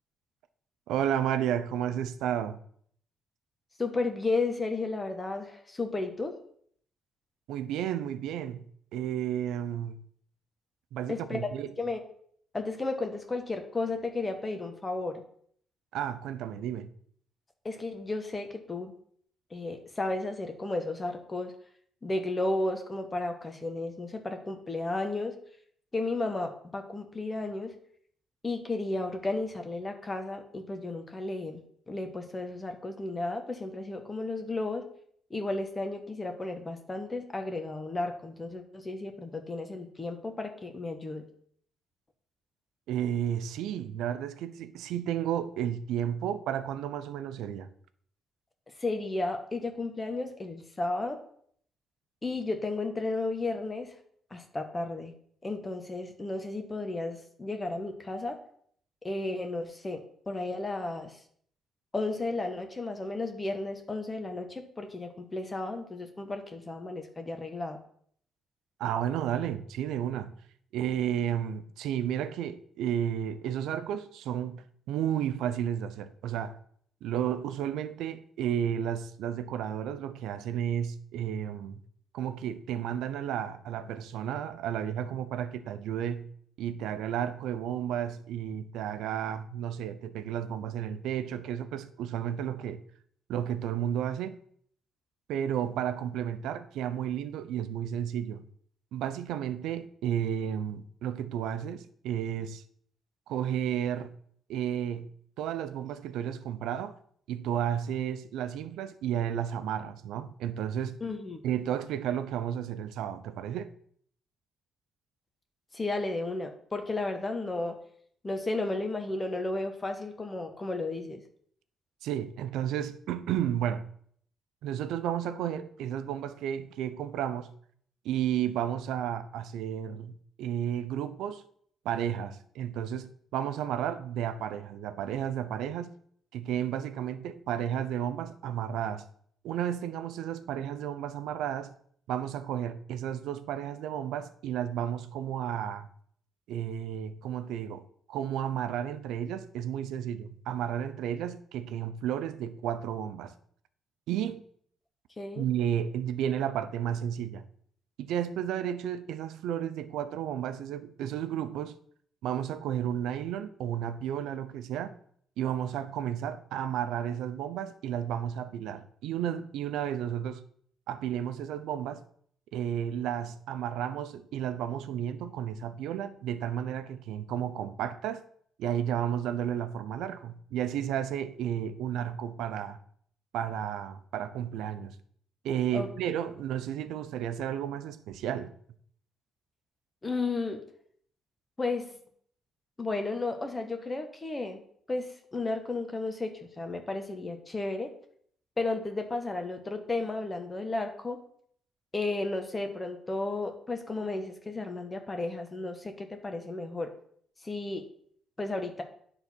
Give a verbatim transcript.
Hola María, ¿cómo has estado? Súper bien, Sergio, la verdad. Súper, ¿y tú? Muy bien, muy bien. Eh, Espera, antes que básicamente, me, antes que me cuentes cualquier cosa, te quería pedir un favor. ah, cuéntame, dime. Es que yo sé que tú eh, sabes hacer como esos arcos de globos, como para ocasiones, no sé, para cumpleaños, que mi mamá va a cumplir años y quería organizarle la casa y pues yo nunca le, le he puesto de esos arcos ni nada, pues siempre ha sido como los globos. Igual este año quisiera poner bastantes, agregado un arco, entonces no sé si de pronto tienes el tiempo para que me ayudes. Eh, sí, la verdad es que sí, sí tengo el tiempo. ¿Para cuándo más o menos sería? Sería, ella cumpleaños el sábado y yo tengo entreno viernes hasta tarde, entonces no sé si podrías llegar a mi casa, eh, no sé, por ahí a las once de la noche, más o menos viernes once de la noche, porque ya cumple sábado, entonces como para que el sábado amanezca ya arreglado. Ah, bueno, dale, sí, de una. Eh, sí, mira que eh, esos arcos son muy fáciles de hacer. O sea, lo, usualmente eh, las, las decoradoras lo que hacen es eh, como que te mandan a la, a la persona, a la vieja, como para que te ayude y te haga el arco de bombas y te haga, no sé, te pegue las bombas en el techo, que eso pues usualmente es lo que, lo que todo el mundo hace, pero para complementar queda muy lindo y es muy sencillo. Básicamente, eh, lo que tú haces es coger eh, todas las bombas que tú hayas comprado y tú haces las inflas y eh, las amarras, ¿no? Entonces, Ujú. eh, te voy a explicar lo que vamos a hacer el sábado, ¿te parece? Sí, dale de una, porque la verdad no, no sé, no me lo imagino, no lo veo fácil como, como lo dices. Sí, entonces, bueno. Nosotros vamos a coger esas bombas que, que compramos y vamos a hacer eh, grupos, parejas. Entonces vamos a amarrar de a parejas, de a parejas, de a parejas, que queden básicamente parejas de bombas amarradas. Una vez tengamos esas parejas de bombas amarradas, vamos a coger esas dos parejas de bombas y las vamos como a, eh, ¿cómo te digo? Como amarrar entre ellas. Es muy sencillo. Amarrar entre ellas que queden flores de cuatro bombas. Y Ok. eh, viene la parte más sencilla. Y ya después de haber hecho esas flores de cuatro bombas, ese- esos grupos, vamos a coger un nylon o una piola, lo que sea, y vamos a comenzar a amarrar esas bombas y las vamos a apilar. Y una, y una vez nosotros apilemos esas bombas, eh, las amarramos y las vamos uniendo con esa piola de tal manera que queden como compactas y ahí ya vamos dándole la forma al arco. Y así se hace eh, un arco para, para, para cumpleaños. Eh, Ok. Pero no sé si te gustaría hacer algo más especial. Mm, pues bueno, no, o sea, yo creo que pues un arco nunca hemos hecho, o sea, me parecería chévere, pero antes de pasar al otro tema, hablando del arco, eh, no sé, de pronto, pues como me dices que se arman de a parejas, no sé qué te parece mejor. Si, pues ahorita.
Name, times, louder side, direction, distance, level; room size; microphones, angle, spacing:
voice 1, 0.9-2.6 7.5-8.6 8.9-10.0 10.9-11.7 15.9-16.9 42.9-47.7 68.8-70.3 70.7-76.6 77.0-81.8 82.1-86.3 86.6-92.8 93.3-94.4 95.3-98.4 98.9-102.6 103.3-104.1 104.5-105.1 105.4-106.9 107.3-111.0 111.4-113.7 122.0-123.9 124.6-127.5 128.0-131.4 131.8-135.9 136.3-139.0 139.4-141.7 142.1-145.9 146.5-147.8 148.1-153.3 154.1-154.4 155.4-157.4 158.0-161.7 162.2-164.9 165.4-170.4 170.9-172.0 172.5-178.2 178.6-182.8 183.3-185.0 185.4-188.5, right 10 dB, 85° right, 0.6 m, -32 dB
voice 2, 3.8-6.4 11.1-11.4 11.8-12.0 12.5-15.2 17.6-18.9 19.5-21.5 22.0-25.4 25.9-27.7 28.4-31.6 31.9-34.9 35.3-41.2 48.8-51.2 52.2-53.9 54.3-55.1 55.4-58.4 59.0-61.2 61.9-67.8 111.0-111.4 115.7-117.8 118.2-121.2 155.2-155.5 185.7-185.9 190.0-190.6 191.6-192.0 192.8-194.6 194.9-197.9 198.6-201.2 201.9-206.9 207.4-207.8 208.4-208.8, left 2 dB, 25° left, 1.2 m, -33 dB
9.7 x 3.9 x 6.1 m
cardioid pair, 90°, 0 cm